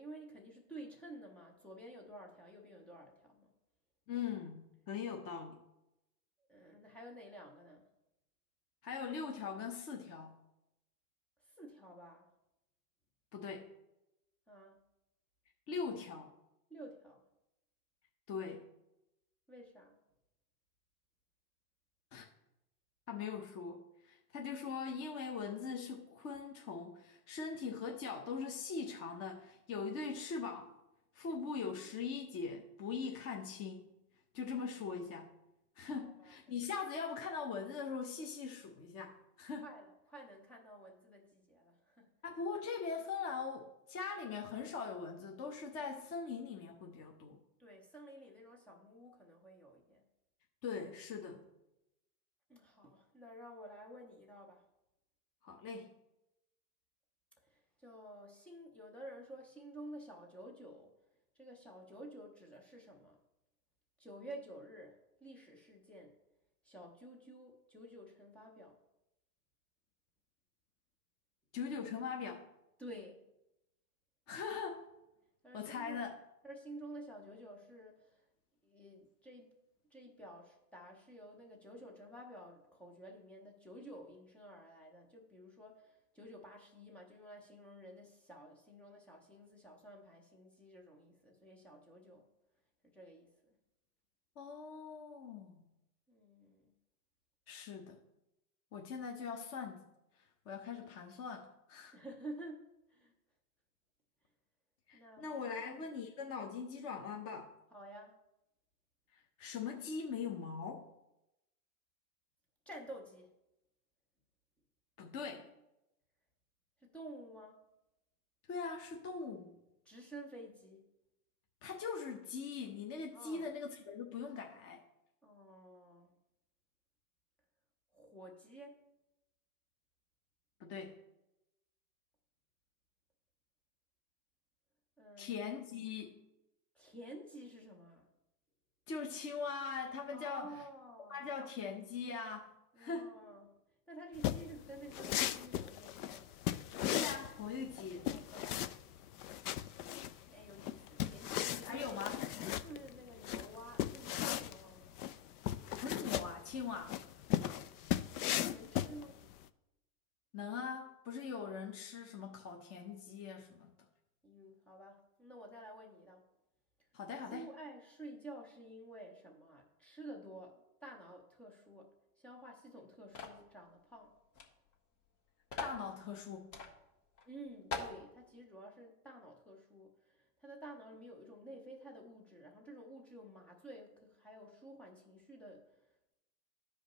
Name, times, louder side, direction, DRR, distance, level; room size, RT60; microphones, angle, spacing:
voice 1, 0.0-3.5 6.5-7.8 11.6-12.3 14.5-14.8 16.7-17.2 19.5-20.0 35.9-36.6 39.6-42.1 47.6-50.0 52.5-54.6 57.5-60.9 61.4-63.2 64.0-66.1 66.6-68.8 72.8-73.2 75.4-76.0 76.4-78.0 78.6-79.5 79.9-92.3 92.8-93.3 96.1-96.7 101.9-103.1 104.9-105.5 107.7-108.2 112.7-113.3 116.8-117.6 119.9-120.9 123.1-123.5 125.2-126.1 127.9-128.8 135.0-135.3 136.8-138.1 140.1-141.2 142.7-143.6 143.9-146.3 148.1-148.6 150.3-152.0 152.6-155.0 158.5-159.2 164.2-166.2 167.3-171.9 172.2-174.1 177.2-185.6, right 1 dB, 5° left, 0 dB, 0.3 m, -52 dB
voice 2, 4.1-5.6 8.8-10.3 13.3-13.7 15.7-16.3 18.3-18.6 22.1-22.3 23.1-30.7 31.1-33.9 34.3-35.3 35.8-39.7 42.2-47.4 50.6-51.4 55.4-55.9 71.5-72.5 74.3-74.9 75.5-76.1 94.4-95.6 97.5-98.0 98.7-99.8 100.5-101.9 104.9-107.5 109.4-110.9 115.0-115.5 118.5-119.5 121.6-124.8 130.6-131.0 135.2-136.2 138.9-140.6 141.1-142.5 142.8-143.2 146.9-148.1 151.6-152.2 155.8-156.9 160.3-163.7 166.9-167.5 175.6-176.6, left 5 dB, 30° left, 2 dB, 0.8 m, -41 dB
sound 1, 144.2-159.4, left 12 dB, 75° left, 0.6 m, -38 dB
sound 2, 173.2-173.5 174.4-174.5 174.7-174.8 175.5-175.8 176.5-176.7 177.2-177.3 177.7-178.0, left 4 dB, 55° left, 1.6 m, -41 dB
14.0 x 5.0 x 2.9 m, 0.91 s
hypercardioid pair, 125°, 46 cm